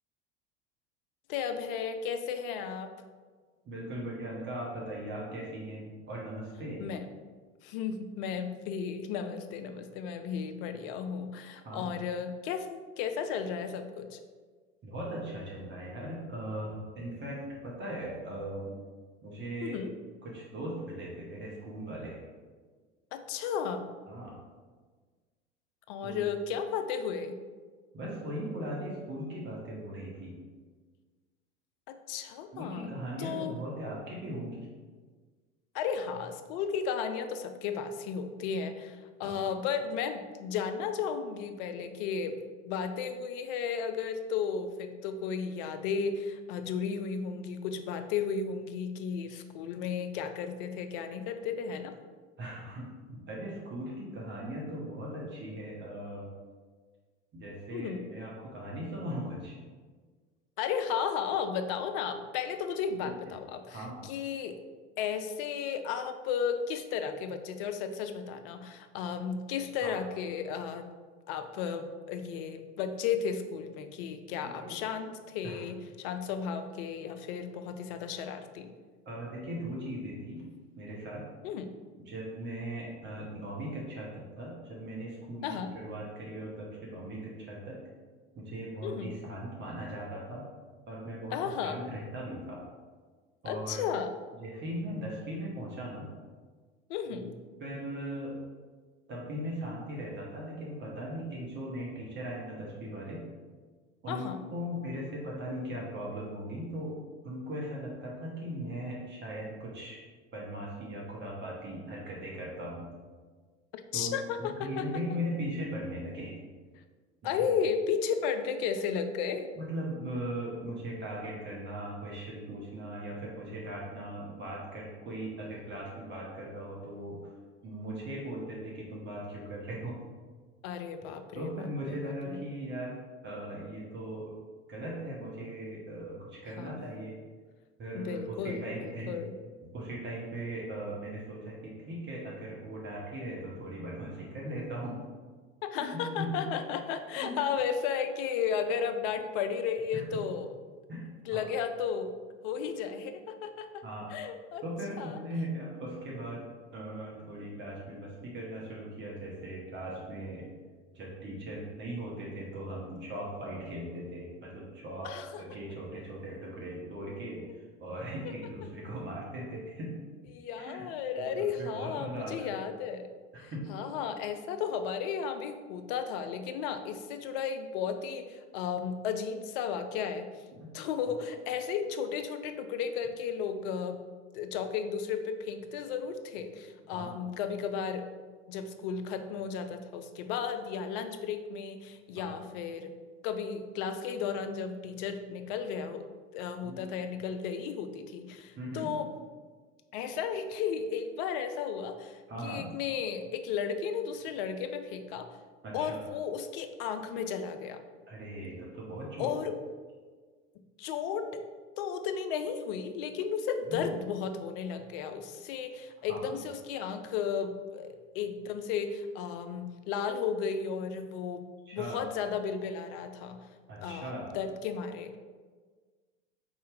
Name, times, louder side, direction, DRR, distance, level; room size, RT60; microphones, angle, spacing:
voice 1, 1.3-2.9 6.8-7.1 7.6-14.2 19.6-19.9 23.1-23.9 25.9-27.3 31.9-32.9 33.2-33.6 35.7-42.4 42.7-51.9 57.7-58.1 60.6-64.6 65.0-70.9 71.3-78.7 81.4-81.7 85.4-85.7 88.8-89.1 91.3-91.8 93.5-94.1 96.9-97.3 104.1-104.4 113.9-114.9 117.2-119.5 130.6-131.5 131.9-132.4 136.6-137.0 137.9-139.3 145.6-150.6 151.3-152.1 152.4-153.8 154.1-154.6 155.0-155.2 165.0-165.4 170.3-173.0 173.4-180.3 180.7-184.0 184.3-188.1 188.5-192.9 193.2-196.0 196.3-199.1 199.9-205.3 205.7-207.8 209.2-209.5 210.8-211.4 211.8-221.5 221.7-223.4 223.8-225.2, left 7 dB, 50° left, 8 dB, 0.5 m, -34 dB
voice 2, 3.6-6.9 11.6-11.9 14.8-18.7 19.2-19.8 20.2-22.2 24.1-24.4 26.0-26.3 27.9-30.4 32.5-34.7 39.2-39.3 52.4-56.3 57.3-59.6 63.0-63.1 63.7-64.1 69.8-70.0 74.4-74.8 75.4-75.6 79.0-80.5 80.8-81.2 82.0-87.8 88.3-90.4 90.9-92.6 93.4-93.8 94.4-96.1 97.1-97.2 97.6-98.4 99.1-103.3 104.0-106.9 107.2-110.0 110.3-112.9 113.9-116.4 117.4-117.5 119.6-127.2 127.6-130.0 131.3-132.9 133.2-134.3 134.7-137.1 137.8-139.1 139.7-144.9 145.8-146.5 147.1-147.3 149.9-150.2 150.9-151.0 151.3-151.4 153.8-154.1 154.6-156.4 156.7-160.5 160.9-165.1 165.4-167.5 167.8-169.9 170.5-170.8 171.2-172.5 173.3-173.7 180.6-180.7 186.9-187.2 192.2-192.4 196.6-196.8 198.6-198.9 202.3-202.8 205.6-206.0 208.1-209.3 213.7-213.9 216.1-216.3 221.6-222.0 223.7-224.3, right 1 dB, 30° right, -4 dB, 1.1 m, -39 dB
4.3 x 2.9 x 3.5 m, 1.5 s
figure-of-eight pair, 75°, 36 cm